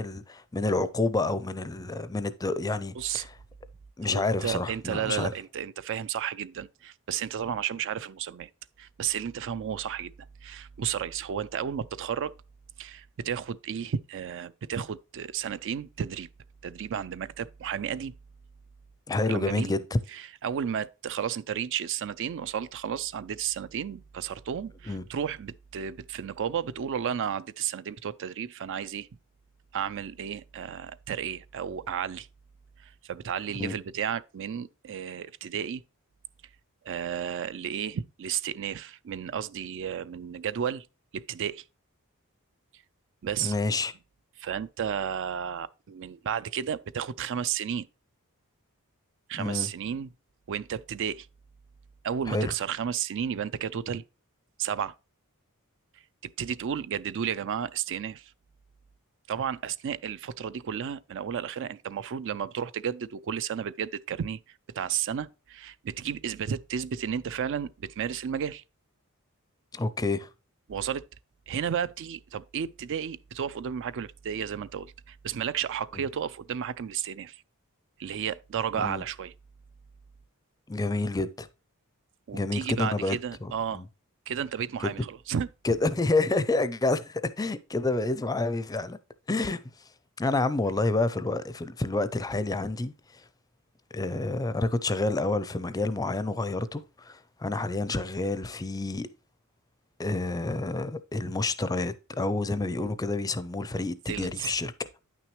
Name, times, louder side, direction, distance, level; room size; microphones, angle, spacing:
voice 1, 0.0-3.3 4.0-5.3 19.1-20.0 24.9-25.0 33.6-33.7 43.4-43.9 49.4-49.7 52.3-52.5 69.7-70.3 75.9-76.0 78.8-79.0 80.7-81.5 82.3-83.8 84.8-84.9 85.6-89.0 89.3-89.6 90.2-93.2 93.9-99.1 100.0-104.7, left 2 dB, 15° left, 0.5 m, -29 dB
voice 2, 3.0-3.3 4.1-8.5 8.8-10.1 10.4-12.4 12.8-16.3 16.6-18.1 19.3-19.7 20.1-29.1 29.7-32.3 32.8-35.8 36.8-40.9 41.1-41.6 43.2-43.5 44.4-47.9 49.3-50.1 50.5-51.3 52.0-54.0 54.6-54.9 56.2-58.3 59.3-64.4 64.7-68.6 70.7-71.0 71.5-77.4 78.0-79.3 82.3-83.8 84.3-85.5 104.1-104.5, right 8 dB, 60° right, 0.4 m, -33 dB
9.4 x 6.0 x 3.1 m
head